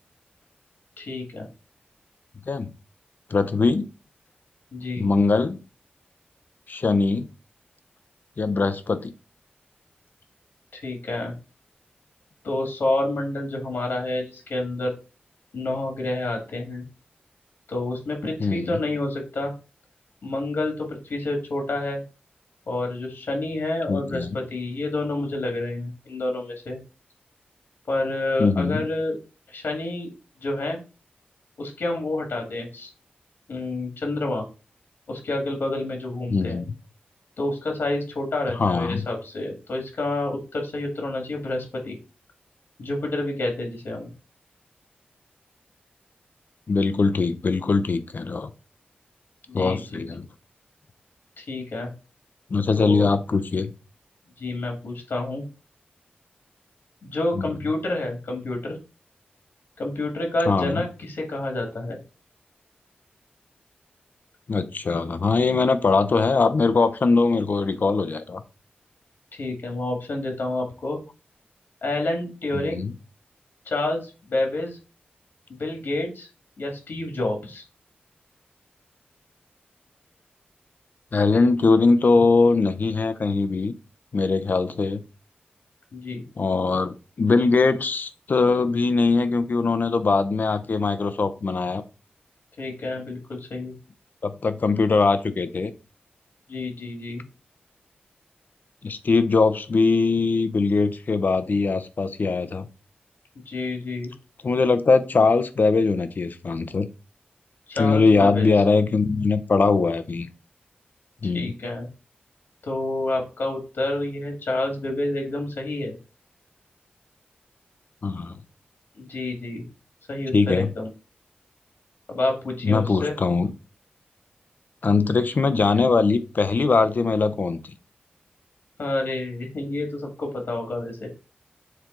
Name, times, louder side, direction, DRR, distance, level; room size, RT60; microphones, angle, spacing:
voice 1, 1.0-1.5 4.7-5.1 10.7-11.3 12.4-14.9 15.5-16.8 17.7-19.5 20.2-22.0 22.7-26.8 27.9-29.2 29.5-30.1 30.4-30.8 31.6-32.9 33.5-34.4 35.1-36.6 37.4-42.0 42.8-44.1 49.5-50.0 51.4-51.9 52.8-53.1 54.4-55.4 57.0-58.8 59.8-62.0 69.3-71.0 71.8-72.9 73.7-74.8 75.5-76.3 76.6-77.6 85.9-86.2 92.6-93.7 96.5-97.2 103.5-104.1 107.7-108.5 111.2-111.9 112.6-116.0 119.0-119.6 120.1-120.9 122.1-123.1 128.8-131.1, left 2 dB, 75° left, 2 dB, 2.0 m, -28 dB
voice 2, 3.3-3.9 5.0-5.6 6.7-7.3 8.4-9.1 18.4-18.7 23.9-24.3 28.4-28.8 36.3-36.6 38.6-39.1 46.7-48.5 49.5-50.2 52.5-53.7 57.4-57.5 60.5-60.8 64.5-68.4 72.5-72.9 81.1-83.7 84.1-85.0 86.4-91.8 94.2-95.7 98.8-102.7 104.4-106.9 107.8-110.3 111.2-111.5 118.0-118.4 120.3-120.7 122.6-123.5 124.8-127.6, left 4 dB, 55° left, 11 dB, 0.7 m, -21 dB
7.4 x 3.4 x 3.8 m, 0.32 s
wide cardioid pair, 85°, 4 cm